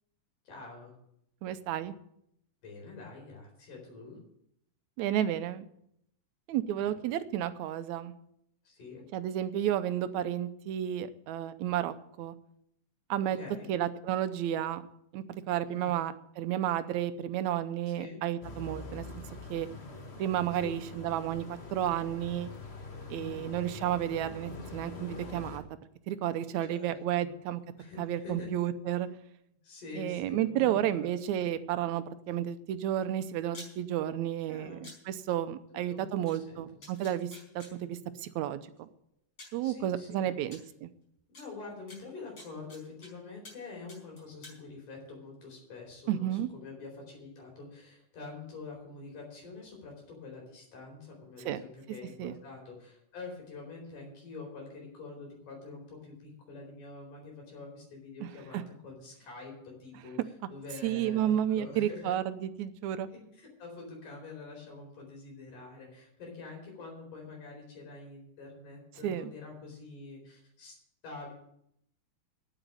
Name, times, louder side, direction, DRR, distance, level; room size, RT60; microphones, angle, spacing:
voice 1, 0.5-0.9 2.6-4.2 8.7-9.0 13.3-13.7 15.6-16.0 18.0-18.2 18.6-18.7 20.5-20.7 23.1-23.5 26.7-27.3 27.7-28.5 29.6-31.4 34.5-34.8 35.9-36.8 37.8-37.9 39.6-40.3 41.3-60.2 60.5-62.2 63.1-70.7 71.0-71.3, left 4 dB, 85° left, 0 dB, 5.9 m, -46 dB
voice 2, 1.4-1.9 5.0-5.7 6.5-8.1 9.1-12.4 13.1-13.4 13.7-14.8 15.1-19.2 19.5-19.7 20.2-21.4 21.7-22.5 23.1-25.6 26.1-27.6 28.0-29.1 30.0-37.3 37.6-38.9 39.5-40.9 46.1-46.5 51.5-51.6 52.2-52.4 58.2-58.6 60.8-63.1 69.0-69.3, right 11 dB, 75° right, 12 dB, 1.9 m, -32 dB
sound 1, 18.4-25.6, left 2 dB, 65° left, 0.6 m, -44 dB
Metal pieces colliding with each other, 33.5-33.7 34.8-35.0 36.3-36.4 36.8-37.7 38.8-38.9 39.4-39.6 40.5-40.6 41.3-41.4 41.9-43.1 43.4-43.6 43.9-44.6, left 1 dB, 35° left, 5.7 m, -49 dB
9.1 x 9.0 x 9.0 m, 0.74 s
omnidirectional pair, 3.6 m